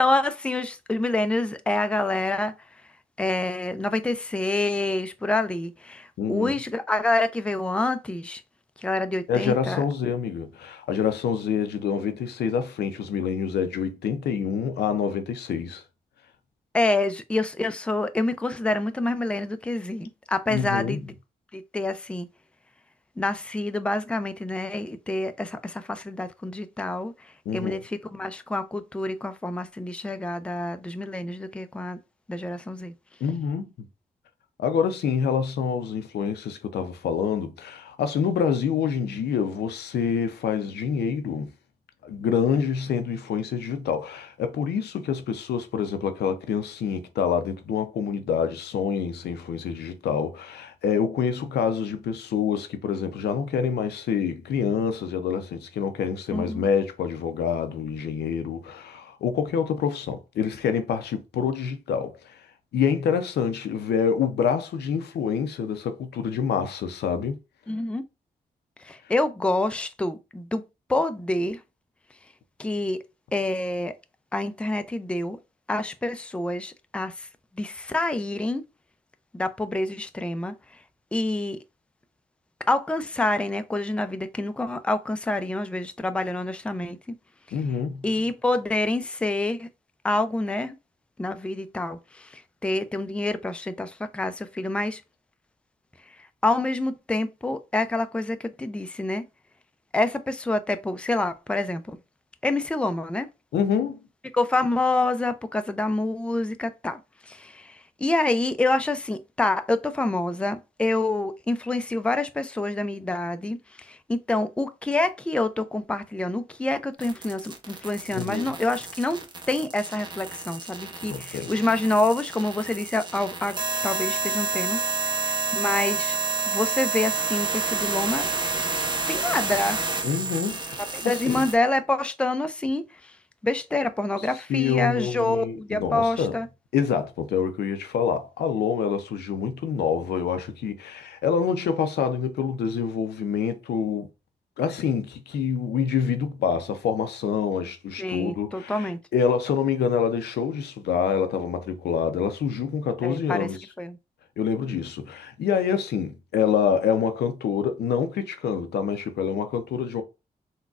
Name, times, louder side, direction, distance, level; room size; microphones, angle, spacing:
voice 1, 0.0-2.5 3.2-8.4 8.8-9.8 16.7-21.1 21.5-22.3 23.2-32.0 32.3-32.9 56.3-56.7 67.7-68.0 68.8-70.6 70.9-71.6 72.6-73.0 73.3-73.9 74.3-75.4 75.7-77.3 77.6-78.6 79.3-80.5 81.1-81.6 82.7-87.0 87.5-87.6 88.0-89.7 90.0-90.7 91.2-95.0 96.4-99.2 99.9-102.0 102.4-103.3 104.3-107.0 107.3-119.2 119.5-124.8 125.1-126.2 126.5-128.3 129.1-129.8 130.9-133.1 133.4-136.5 148.0-149.0 153.0-153.5 153.8-154.0, left 2 dB, 5° left, 0.3 m, -27 dB
voice 2, 6.2-6.5 9.3-15.8 20.5-21.0 27.5-27.8 33.2-33.7 34.6-41.5 42.0-62.4 62.7-67.4 87.5-88.0 103.5-104.0 118.1-118.5 121.1-121.5 130.0-131.4 134.5-136.4 136.7-144.1 144.6-153.6 154.4-160.0, left 7 dB, 85° left, 0.5 m, -26 dB
sound 1, 117.0-131.5, right 4 dB, 25° right, 0.7 m, -29 dB
3.9 x 2.2 x 2.3 m
cardioid pair, 75°, 17 cm